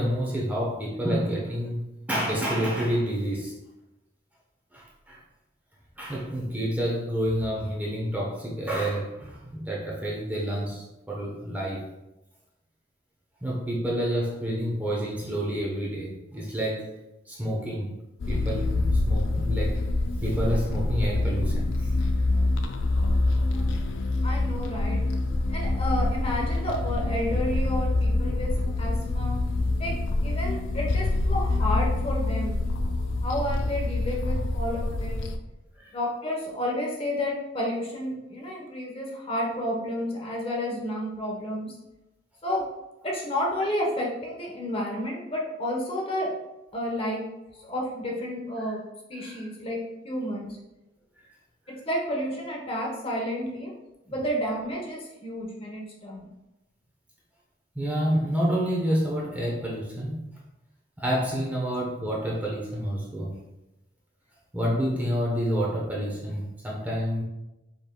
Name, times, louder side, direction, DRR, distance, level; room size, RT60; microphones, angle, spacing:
voice 1, 0.0-1.8 2.1-3.5 4.7-5.2 6.0-11.8 13.4-16.9 17.3-17.9 18.3-19.8 20.2-21.9 23.5-23.8 27.9-28.0 35.8-36.0 49.2-49.5 54.1-54.2 57.7-60.2 61.0-63.3 64.5-67.2, equal, 10° right, -4 dB, 0.8 m, -28 dB
sound 1, 18.2-35.4, left 2 dB, 75° left, 0.4 m, -26 dB
voice 2, 24.2-25.0 25.5-28.5 28.8-29.4 29.8-29.9 30.2-32.6 33.2-35.2 35.9-41.7 42.4-42.6 43.0-46.3 46.7-47.3 47.6-48.8 49.1-50.5 51.7-53.7 54.1-56.2, equal, 30° left, -2 dB, 0.9 m, -31 dB
5.2 x 4.5 x 2.2 m, 0.95 s
head